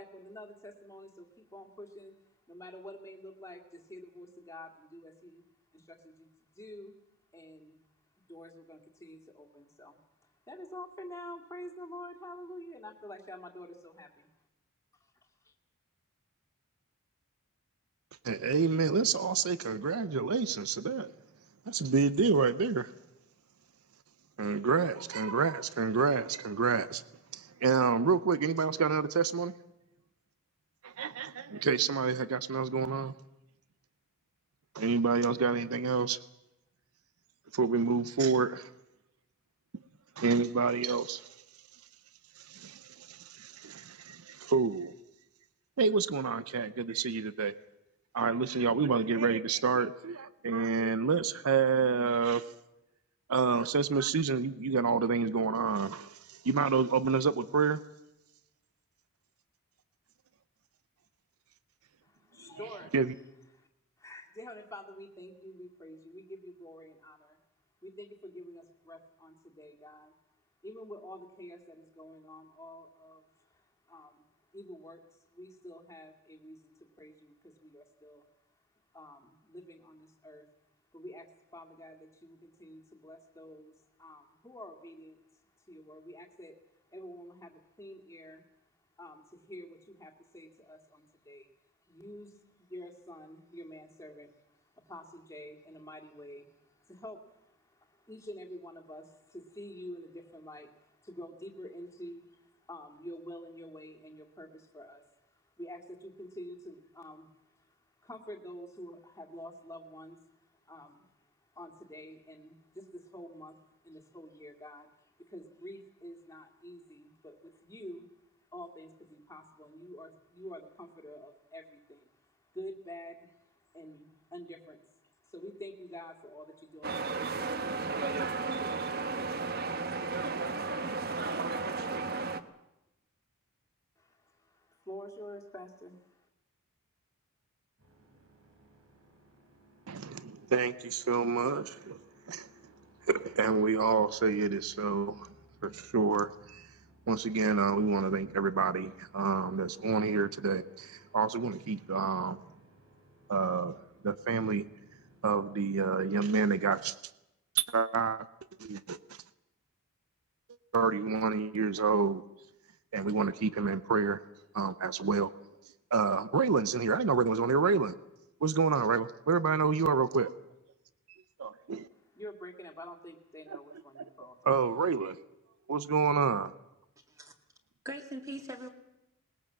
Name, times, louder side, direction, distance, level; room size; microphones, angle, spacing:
voice 1, 0.0-2.2 2.5-5.4 5.7-7.0 7.3-7.8 8.3-10.0 10.5-14.3 15.4-15.5 62.0-62.9 63.5-63.7 64.0-67.4 67.8-70.1 70.6-78.3 78.9-80.5 80.9-85.2 85.6-86.6 86.9-88.4 89.0-91.5 91.9-111.3 111.5-118.1 118.5-128.9 134.0-136.3 172.1-174.6, left 1 dB, 15° left, 2.2 m, -48 dB
voice 2, 18.2-21.1 21.7-22.9 24.4-27.0 27.3-29.5 30.8-33.1 34.7-36.2 37.5-38.7 40.2-41.3 42.5-44.9 45.8-47.5 48.1-52.5 53.3-57.8 62.9-63.1 139.9-142.0 142.3-142.5 143.1-145.3 145.6-146.7 147.1-152.4 153.3-153.8 154.0-154.7 155.2-156.9 157.6-158.3 158.6-159.0 160.7-162.2 162.9-164.2 164.5-165.3 165.9-167.9 168.4-170.3 171.4-171.9 173.5-173.6 174.0-174.1 174.5-175.2 175.7-176.5, right 5 dB, 90° right, 0.7 m, -28 dB
sound 1, 126.8-132.4, right 4 dB, 45° right, 1.1 m, -34 dB
Spooky ambience, 137.8-156.3, right 1 dB, 70° right, 7.8 m, -62 dB
voice 3, 177.8-178.7, right 1 dB, 15° right, 2.0 m, -41 dB
21.0 x 20.5 x 7.5 m
head